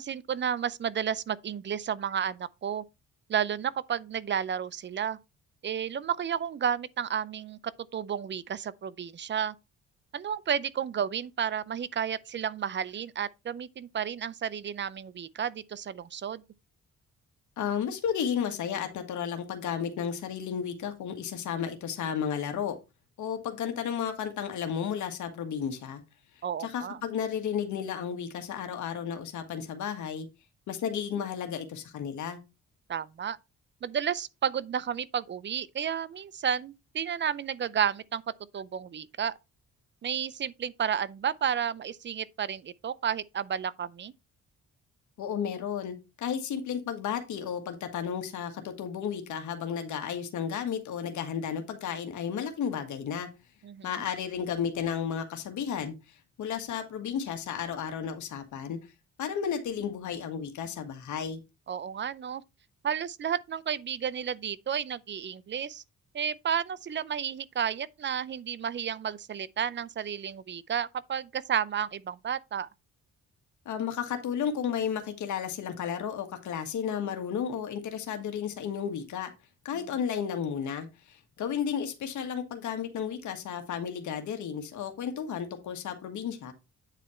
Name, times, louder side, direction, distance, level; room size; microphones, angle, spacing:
voice 1, 0.0-2.8 3.3-5.2 5.6-7.6 7.9-9.5 10.1-16.4 26.4-27.0 32.9-33.4 33.8-38.2 38.5-39.3 40.0-44.1 53.6-53.9 61.7-62.4 62.8-65.8 66.1-72.7, right 8 dB, 40° right, 0.5 m, -32 dB
voice 2, 17.6-22.8 23.2-26.0 26.6-30.3 30.7-32.4 45.2-53.3 53.8-55.9 56.4-58.8 59.2-61.4 73.6-79.3 79.6-86.5, left 8 dB, 75° left, 1.6 m, -33 dB
9.1 x 4.2 x 4.3 m
cardioid pair, 90°, 30 cm